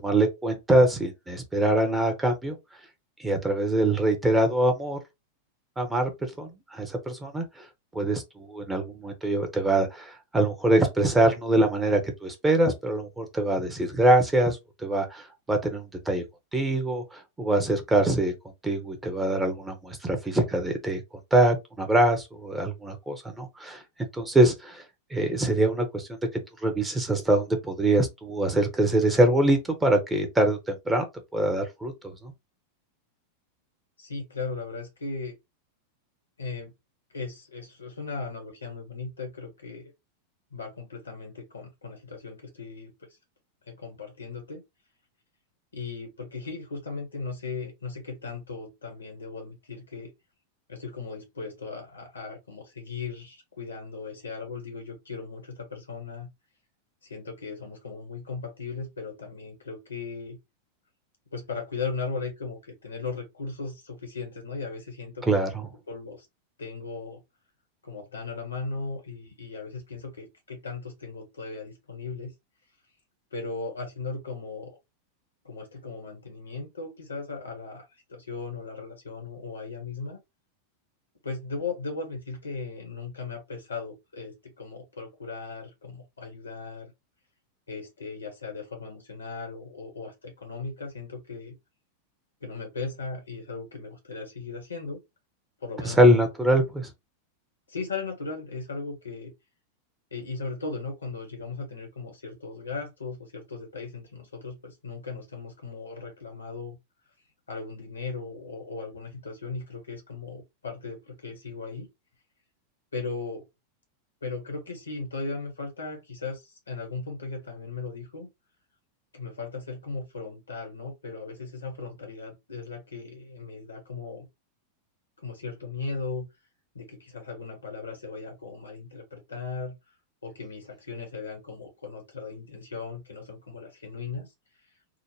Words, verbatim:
tomarle cuenta sin esperar a nada a cambio, y a través del reiterado amor amar, perdón, a esa persona, puedes tú en algún momento ella te va a lo mejor a expresar, no de la manera que tú esperas, pero a lo mejor te va a decir gracias, o te va va a tener un detalle contigo, o va a acercarse contigo y te va a dar alguna muestra física de de contacto, un abrazo, alguna cosa, ¿no? Entonces, eh, sería una cuestión de que tú revises hasta dónde podrías tú hacer crecer ese arbolito para que tarde o temprano te pueda dar frutos, ¿no? Sí, claro, la verdad es que eh, es, es, es una analogía muy bonita, creo que va completamente con, con la situación que estoy pues eh, compartiéndote. Y porque sí, justamente no sé, no sé qué tanto también debo admitir que estoy como dispuesto a, a, a como seguir cuidando ese árbol. Digo, yo quiero mucho a esta persona, siento que somos como muy compatibles, pero también creo que pues para cuidar un árbol hay como que tener los recursos suficientes, ¿no? Y a veces siento que Claro, tampoco los tengo como tan a la mano y, y a veces pienso que, que tantos tengo todavía disponibles, pero haciendo como, como este como mantenimiento quizás a, a la situación o la relación o, o a ella misma, pues debo, debo admitir que nunca me ha pesado este como procurar, como ayudar, este, ya sea de forma emocional o, o- o hasta económica, siento que, que no me pesa y es algo que me gustaría seguir haciendo, por lo te menos sale como, natural, pues. sí, sale natural, es algo que, e- y sobre todo, ¿no? Cuando llegamos a tener como ciertos gastos o ciertos detalles entre nosotros, pues nunca nos hemos como reclamado algún dinero o, o alguna situación y creo que es como parte de por qué sigo ahí, pero, pero creo que sí, todavía me falta, quizás en algún punto ella también me lo dijo, que me falta ser como frontal, ¿no? Pero a veces esa frontalidad es la que me da como, como cierto miedo de que quizás alguna palabra se vaya a como malinterpretar o que mis acciones se vean como con otra intención, que no son como las genuinas.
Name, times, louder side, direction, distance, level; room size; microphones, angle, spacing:
voice 1, 0.0-2.6 3.2-5.0 5.8-6.1 6.4-7.6 7.9-16.2 16.5-18.3 18.6-21.0 21.3-23.8 24.1-24.8 25.1-26.2 26.6-31.0 31.3-32.3 65.3-65.7 95.8-96.9, right 1 dB, 10° right, 1.0 m, -24 dB
voice 2, 34.0-35.4 36.4-36.7 37.1-39.9 40.5-42.9 43.7-44.6 45.7-50.1 50.7-56.3 57.0-60.4 61.3-65.4 65.9-66.3 66.6-67.2 67.8-72.3 73.3-74.7 75.4-80.2 81.2-86.9 87.7-91.5 92.4-95.0 95.6-96.3 97.7-99.3 100.1-106.8 107.5-111.9 112.9-113.4 114.2-118.3 119.1-124.3 125.2-126.3 126.7-129.7 130.2-134.3, left 4 dB, 75° left, 1.2 m, -37 dB
3.8 x 2.1 x 3.1 m
figure-of-eight pair, 90°, 0 cm